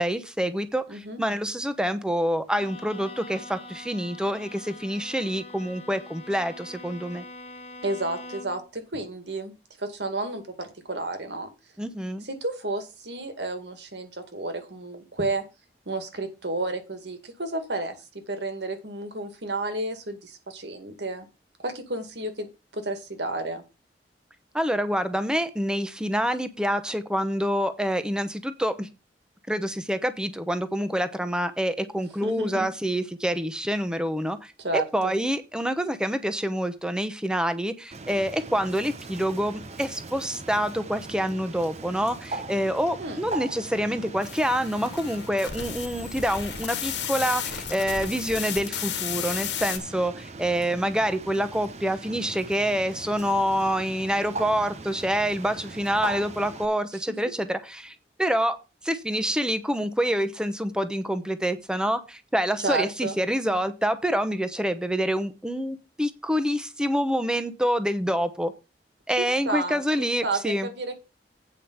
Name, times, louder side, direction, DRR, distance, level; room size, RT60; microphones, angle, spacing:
voice 1, 0.0-7.2 11.8-12.3 24.5-28.9 29.5-58.6 58.8-68.5 69.1-70.7, equal, 5° right, 11 dB, 0.9 m, -27 dB
voice 2, 0.9-1.2 7.8-11.5 12.2-15.4 15.9-18.0 18.3-21.3 21.6-22.5 22.7-23.6 32.2-32.7 34.6-35.2 43.0-43.3 62.6-63.2 69.2-71.0, right 2 dB, 80° right, 7 dB, 2.1 m, -31 dB
Bowed string instrument, 2.5-8.7, left 2 dB, 35° left, 0.9 m, -44 dB
Bird, 37.9-56.7, right 3 dB, 40° right, 0.9 m, -40 dB
sound 1, 44.2-49.8, left 9 dB, 85° left, 1.6 m, -33 dB
8.7 x 5.1 x 7.3 m, 0.28 s
head